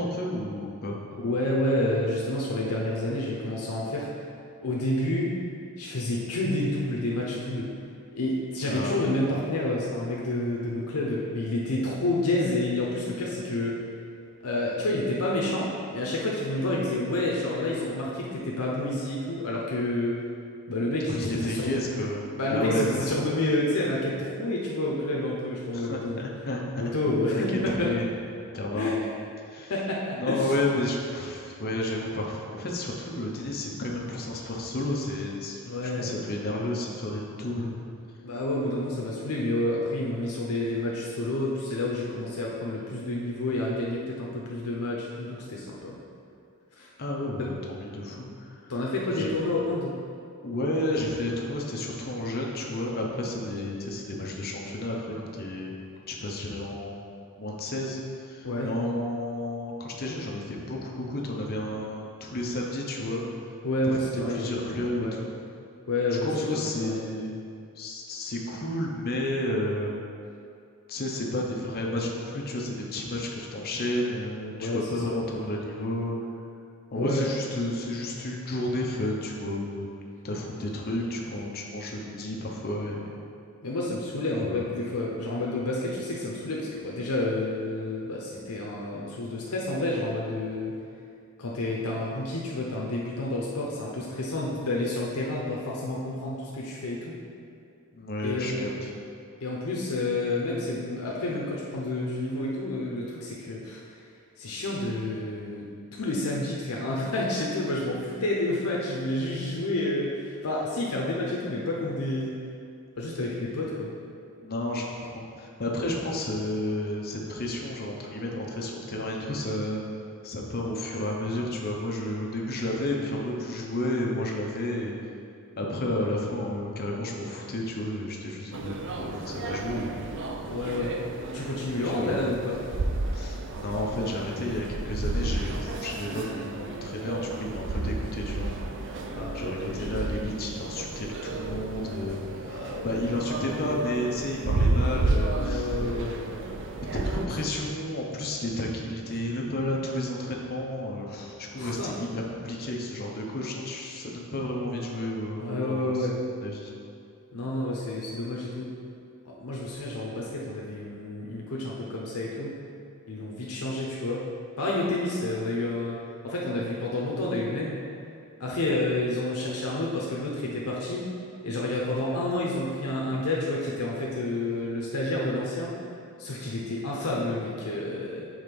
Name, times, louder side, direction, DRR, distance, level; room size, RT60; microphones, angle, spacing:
voice 1, 0.0-1.0 8.6-9.0 21.1-22.2 22.5-23.0 25.7-26.9 27.3-27.4 27.8-28.1 28.5-29.0 29.5-29.7 30.1-37.7 47.0-48.7 49.1-49.3 50.4-55.8 56.1-57.0 57.4-63.2 63.9-65.3 66.1-67.4 67.8-69.9 70.9-76.2 76.9-79.9 80.2-83.1 84.4-84.7 97.9-98.9 114.4-119.8 120.2-124.9 125.6-130.1 131.8-132.2 133.1-138.6 139.3-142.2 142.4-142.6 142.8-145.8 146.9-156.1 156.4-156.7, left 1 dB, 45° left, -1 dB, 0.8 m, -31 dB
voice 2, 1.2-4.1 4.6-5.3 5.8-7.6 8.1-13.7 14.4-15.7 15.9-20.2 20.7-21.8 22.4-26.2 26.8-27.9 28.7-28.9 29.7-30.5 35.6-36.1 38.2-45.9 46.8-46.9 47.4-47.5 48.7-49.9 58.4-58.7 63.6-64.7 65.0-65.1 65.9-67.0 74.5-75.2 76.9-77.3 83.6-90.7 91.4-97.1 98.2-98.7 99.4-103.8 104.4-105.7 105.9-112.4 113.0-113.9 130.5-130.9 131.3-132.6 139.1-139.9 142.5-143.0 145.3-146.4 151.5-151.9 155.4-156.1 157.3-158.7 159.3-162.5 163.1-164.2 164.6-166.0 166.2-167.8 168.4-171.0 171.4-175.7 176.2-178.3, left 2 dB, 85° left, -3 dB, 0.7 m, -29 dB
sound 1, 128.5-147.3, right 2 dB, 55° right, 0.5 m, -32 dB
6.4 x 3.7 x 5.2 m, 2.4 s
head